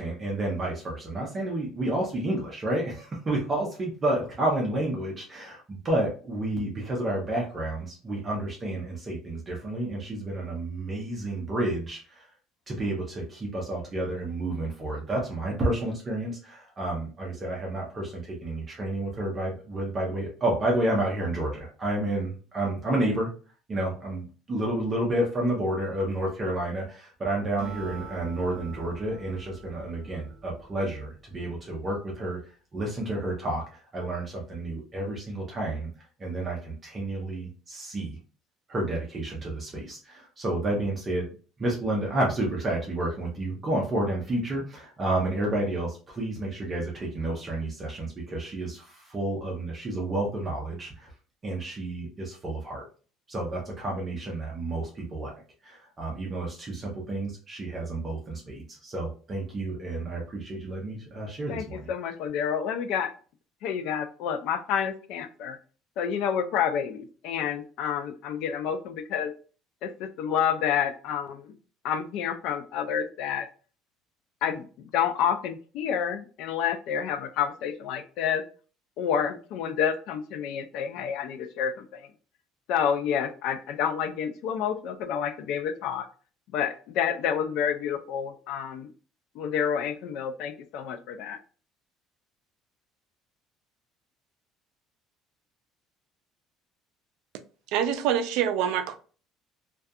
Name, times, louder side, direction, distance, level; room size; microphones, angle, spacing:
voice 1, 0.0-12.3 12.7-23.3 23.7-32.4 32.7-35.9 36.2-38.2 38.7-41.2 41.6-51.1 51.4-52.8 53.3-55.3 55.6-61.9, right 1 dB, 25° right, 0.6 m, -30 dB
Acoustic guitar, 27.6-31.2, right 4 dB, 40° right, 0.9 m, -44 dB
voice 2, 61.5-63.1 63.6-65.6 66.0-69.3 69.8-71.6 71.8-73.5 74.4-78.4 79.0-82.1 82.7-86.1 86.5-88.9 89.3-91.4, left 8 dB, 65° left, 0.4 m, -29 dB
voice 3, 97.7-98.9, right 9 dB, 75° right, 0.4 m, -25 dB
2.4 x 2.3 x 2.6 m
cardioid pair, 155°, 0 cm